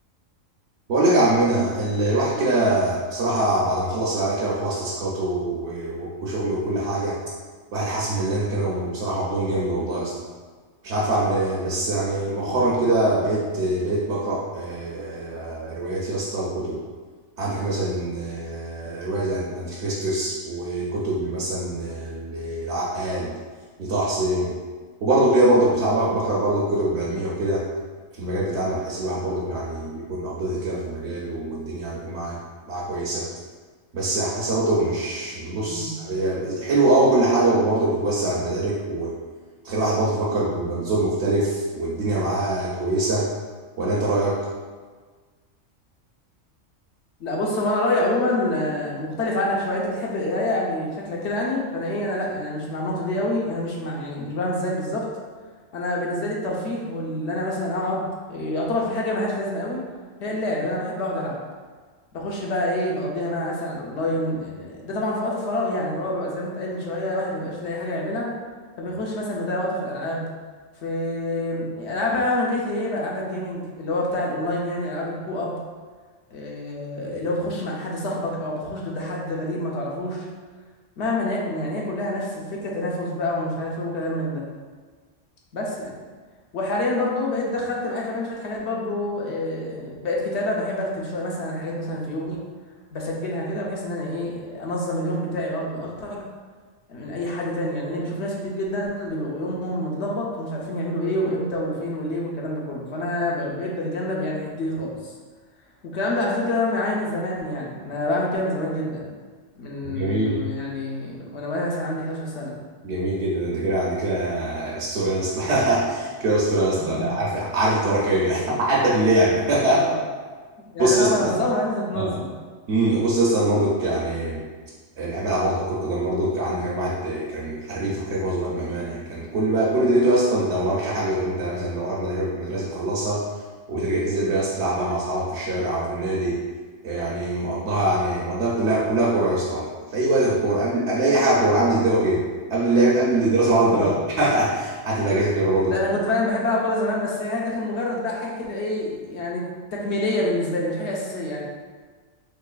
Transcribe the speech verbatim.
بقول لك يا عمنا ال- الواحد كده بصراحة بعد ما خلص يعني كده وخلص تاسكاته و- وشغله وكل حاجة. الواحد حاسس ملان كده وبصراحة مبدون جامد والله يا اسطى. مش عارف أعمل إيه، بس يعني مؤخرا كده بقيت بقيت بقرأ آه، روايات يا اسطى وكتب. عندك مثلا آه، رواية زي أنتي كريستوس، وكتب مثلا آه، للعقاد لطه حسين. وبرضه ليا برضه بتاع بقرأ برضه كتب علمية وكده في المجال بتاعنا، بحيث الواحد برضه يعني يكون ابديت كده في المجال والدنيا يعني يكون معاه معاه كويسه. بس حاسسها برضه مش بص، هي حلوه اه وكل حاجه، وبرضه بتوسع المدارك وتخلي الواحد برضه يفكر بمنظور مختلف والدنيا معاه كويسه. ولا انت رايك؟ لا بص، هو انا رايي عموما آه، مختلف عنك شويه. انت بتحب القرايه يعني شكلك كده يعني، فانا ايه، انا لا، انا مش مع النقطه دي قوي. انا مش مع، يعني مش بعمل زيك بالظبط. انا بالنسبه لي الترفيه، واللي انا مثلا اقعد يعتبر في حاجه ملهاش لازمه قوي، هي اللعب. انا بحب اقعد العب، بخش بقى ايه، بقضيها بقى مثلا اونلاين. آه، ده طبعا في وقت الفراغ، يعني اللي هو بيبقى زي ما انت قايل من شويه، الواحد مبيبقاش لاقي حاجه يعملها، فبيخش مثلا بيضيع وقت في الالعاب. في العاب بقى من جهه ايه بقى، العاب الجيمنج اللي هو بتاع الاونلاين، يعني العاب الكو اب. آه، اللي هو بتخش مع حد صاحبك او بتخش ضد حد غريب ما تعرفوش. مهما يكن يعني، هي كلها نفس الفكره، تنافس بقى ومش عارف ايه وكلام من ده. بس يعني، وحاليا برضو بقيت دخلت معايا كمان شويه حاجات برضو. آه، بقيت كتابه، بحب اكتب شويه مثلا حاجات مثلا في يومي، بسجلها كده بحيث ان انا ايه، انظم اليوم بتاعي برضو اكتر من اي حد تاني. يعني انا بشوف ناس كتير جدا بيبقوا يومهم متلخبط ومش عارفين يعملوا ايه وامتى وفين وليه والكلام ده كله، فانا بقيت بتجنب يعني الحته دي خالص. والكلام ده على فكرة معايا من زمان، يعني أنا بعمل كده من زمان جدا، من جميل. يعني وأنا وأنا مثلا عندي حداشر سنة. جميل جدا، انت كده عندك كده اسطوره يا اسطى. كده اسطوره يا اسطى، لا عارف عارف وراك ايه. حتى باللعب. اه، يعني بص يا أنا اسطى. بنظمها يعني ذات اه. نظم. امم بص يا اسطى، انا برضك يعني بحب العب برضه كوره قدم. برضه عندي كان واحد كان حريف وحريف وهو صغير بامانه، كان كل بقى كل دنيته اصلا انت ما وراكش حاجه غير انت مثلا لو وراك مدر- مدرسه تخلصها وترجع تنزل بقى تلعب بقى مع اصحابك في الشارع او في النادي. يعني مقضاها يعني مقضاها كلها كلها كوره يا اسطى. في اي وقت الكوره قبل قبل اي حاجه كوره، عامل زي الدواء كده، قبل اللعب قبل الدراسه وعلى البلاغه. هتبقى اجازه كده لا برضه. أنا كنت فعلا بحب ألعب كورة زمان، بس يعني ده كان مجرد بقى حاجة كده إيه، يعني تكميلية بالنسبة لي، مش حاجة أساسية يعني.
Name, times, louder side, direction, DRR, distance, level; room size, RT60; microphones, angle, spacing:
voice 1, 0.9-7.2 7.7-10.1 10.8-16.8 17.4-23.3 23.8-24.5 25.0-27.7 28.1-32.4 32.7-33.3 33.9-39.1 39.6-43.3 43.8-44.4 109.8-110.4 112.8-119.8 120.8-121.3 121.9-122.1 122.7-124.5 125.0-133.2 133.7-136.4 136.8-142.2 142.5-145.7, right 1 dB, 65° right, -5 dB, 0.9 m, -23 dB
voice 2, 47.2-55.0 55.7-59.8 60.2-61.4 62.1-68.3 68.8-70.2 70.8-75.6 76.3-80.3 81.0-84.5 85.5-85.9 86.5-92.4 92.9-96.2 96.9-105.1 105.8-109.1 109.5-112.6 116.8-117.0 119.7-120.0 120.7-122.3 143.7-143.9 145.6-149.4 149.7-151.4, left 1 dB, 65° left, -2 dB, 0.9 m, -27 dB
3.8 x 3.2 x 2.4 m, 1.5 s
omnidirectional pair, 1.3 m